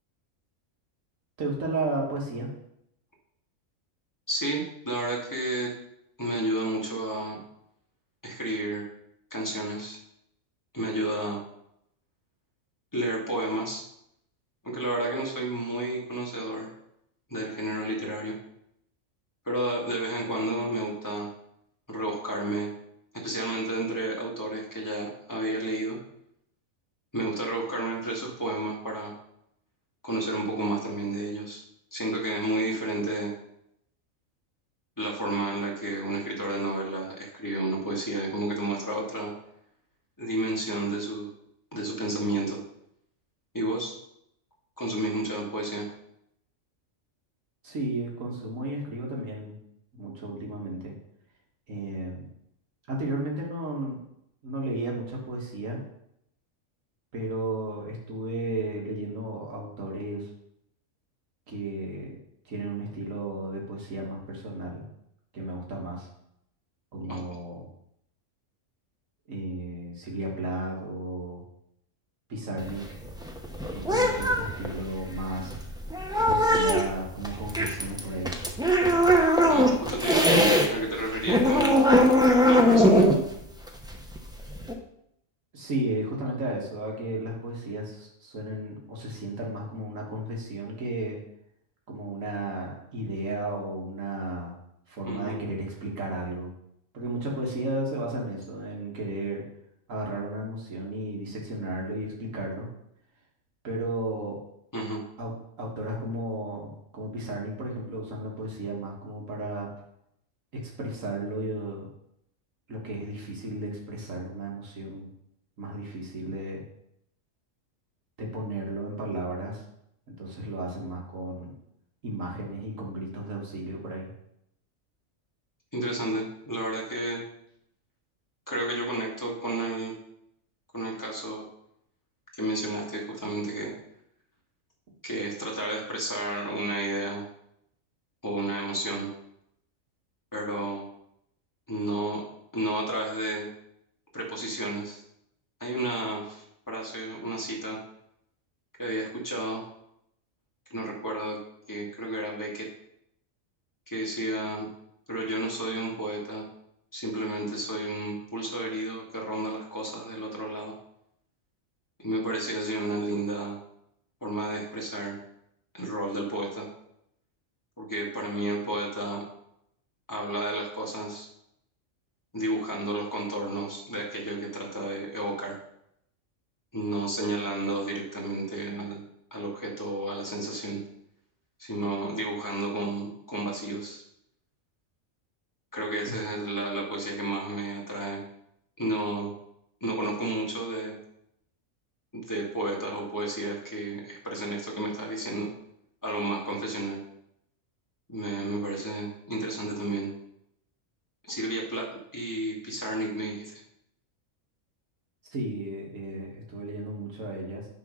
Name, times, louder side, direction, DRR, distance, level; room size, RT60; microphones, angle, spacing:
voice 1, 1.4-2.5 47.6-49.6 49.9-50.9 51.7-52.3 52.9-54.0 54.4-55.8 57.1-60.3 61.5-62.2 62.5-64.8 65.3-66.1 66.9-67.7 69.3-71.4 72.3-72.8 73.7-75.6 76.3-78.4 85.5-91.2 91.9-94.5 94.9-96.5 96.9-99.4 99.9-102.7 103.6-104.4 105.2-105.3 105.6-109.7 110.5-111.9 112.7-115.1 115.6-116.6 118.2-119.6 120.2-121.5 122.0-124.1 205.3-207.7, right 1 dB, 80° right, -2 dB, 2.0 m, -34 dB
voice 2, 4.3-5.7 6.2-7.4 8.2-8.9 9.3-10.0 10.7-11.4 12.9-13.8 14.6-16.7 17.3-18.3 19.5-21.3 21.9-22.7 23.1-26.0 27.1-29.1 30.0-31.6 31.9-33.3 35.0-39.3 40.2-41.3 41.7-42.6 43.5-43.9 44.8-45.9 67.1-67.2 79.5-81.8 82.4-83.1 95.0-95.4 104.7-105.0 125.7-127.2 128.5-130.0 130.7-131.5 132.4-133.7 135.0-137.2 138.2-139.1 140.3-140.9 141.7-142.2 142.5-143.5 144.1-145.0 145.6-147.8 148.8-149.6 150.7-151.4 151.7-152.7 153.9-154.7 155.1-156.4 156.9-160.7 162.0-163.6 164.2-165.2 165.7-166.7 167.8-169.2 170.1-171.3 172.3-175.6 176.7-179.0 179.3-180.8 181.6-184.0 185.7-188.2 188.8-189.3 189.8-190.9 192.1-195.5 196.0-197.0 198.1-200.1 201.2-203.6, right 1 dB, 15° left, -2 dB, 1.9 m, -31 dB
sound 1, 72.6-80.7 81.0-84.7, equal, 5° right, 0.7 m, -22 dB
9.7 x 3.8 x 6.3 m, 0.76 s
omnidirectional pair, 1.4 m